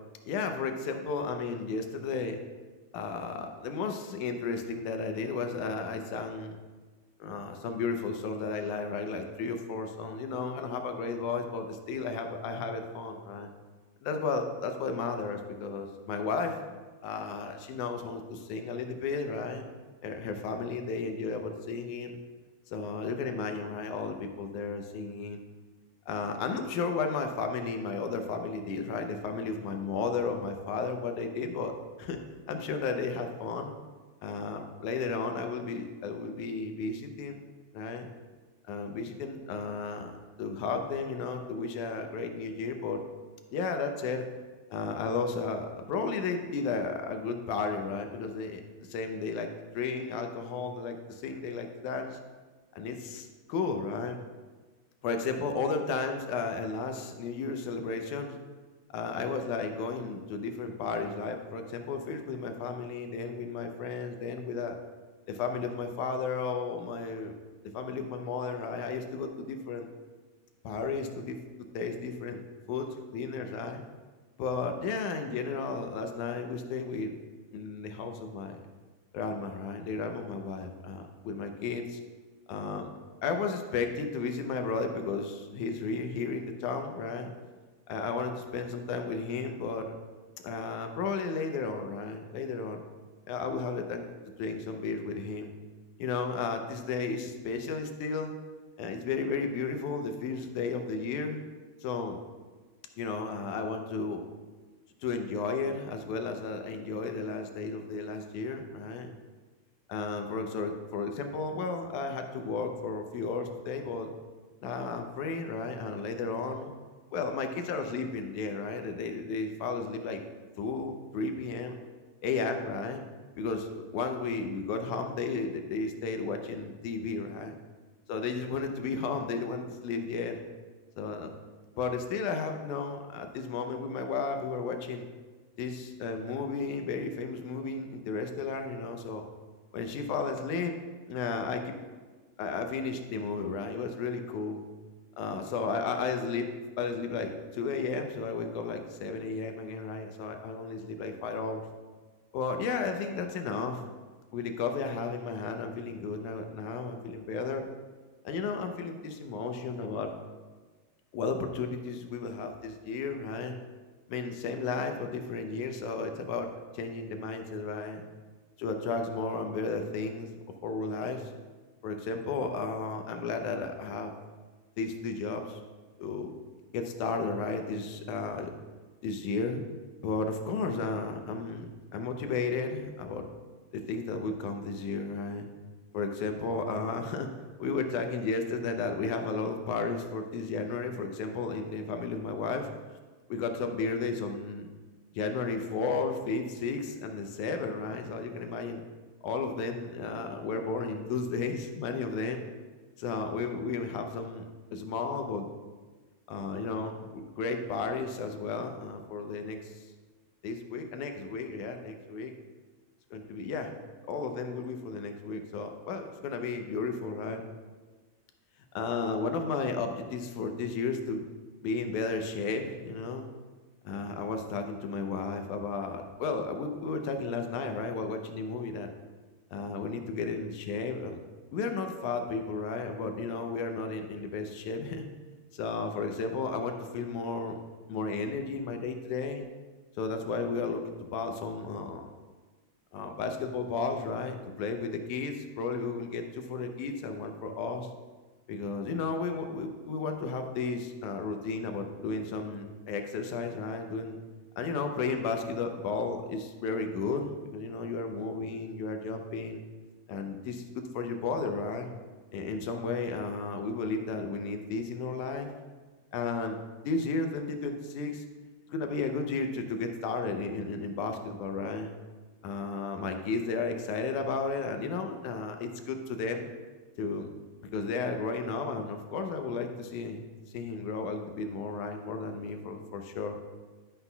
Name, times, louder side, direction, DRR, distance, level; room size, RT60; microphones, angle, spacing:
voice 1, 0.3-2.4 2.9-6.6 7.2-13.5 14.0-16.6 17.0-19.6 20.0-22.2 22.7-25.4 26.1-31.7 32.0-32.2 32.5-33.7 34.2-37.4 37.7-38.1 38.7-43.0 43.5-44.3 44.7-48.6 48.9-52.2 52.8-54.2 55.0-58.4 58.9-64.8 65.3-67.3 67.6-69.9 70.6-71.4 71.7-72.4 72.7-73.8 74.4-77.2 77.5-78.6 79.1-82.0 82.5-82.9 83.2-87.3 87.9-89.9 90.4-92.8 93.3-94.0 94.4-95.5 96.0-98.3 98.8-101.4 101.8-102.2 103.0-104.2 105.0-109.1 109.9-114.1 114.6-116.7 117.1-120.2 120.6-121.7 122.2-123.0 123.4-127.6 128.1-130.4 131.0-131.3 131.7-135.1 135.6-139.3 139.7-140.8 141.1-141.7 142.4-144.6 145.2-151.7 152.3-153.8 154.3-157.6 158.3-160.1 161.1-163.6 164.1-168.0 168.6-170.3 170.6-171.3 171.8-174.1 174.8-175.6 176.0-176.3 176.7-178.5 179.0-179.6 180.0-183.3 183.7-185.5 185.9-187.3 187.6-192.7 193.3-194.7 195.1-198.8 199.2-202.5 203.0-205.5 206.3-209.9 210.4-212.3 213.1-213.7 214.1-217.4 218.8-221.2 221.6-223.3 223.9-228.9 229.5-231.2 231.5-235.1 235.5-237.6 237.9-239.5 240.0-242.1 242.9-247.9 248.5-254.2 254.6-259.6 260.1-261.9 262.3-265.5 266.1-266.6 266.9-268.2 268.7-272.0 272.4-276.5 277.0-277.3 277.7-280.2 280.5-283.4, left 4 dB, 80° left, 5 dB, 2.2 m, -33 dB
10.5 x 9.6 x 2.3 m, 1.4 s
omnidirectional pair, 3.6 m